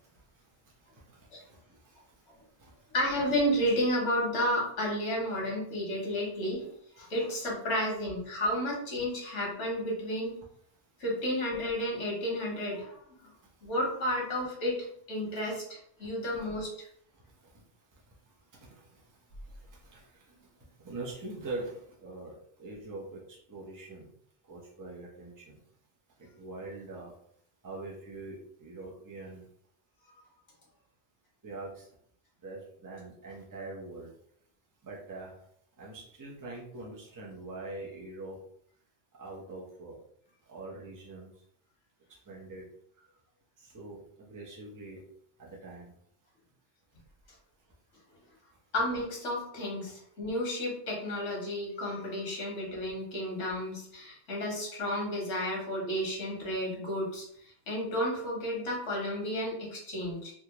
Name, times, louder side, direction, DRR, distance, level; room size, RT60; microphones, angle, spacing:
voice 1, 0.9-2.2 2.6-2.7 16.0-16.1 17.4-17.6 18.6-19.0 19.4-20.2 20.8-23.2 23.5-24.1 24.5-25.6 26.2-27.1 27.6-29.5 31.4-31.9 32.4-34.1 34.8-35.3 35.8-38.4 39.2-40.0 40.5-41.3 42.3-42.7 43.6-45.0 45.4-45.9, right 2 dB, 20° right, -3 dB, 0.6 m, -43 dB
voice 2, 2.9-6.7 7.0-10.3 11.0-13.0 13.6-14.8 15.1-16.9 48.7-60.3, equal, 90° left, -2 dB, 1.4 m, -32 dB
3.4 x 2.5 x 2.9 m, 0.66 s
omnidirectional pair, 1.2 m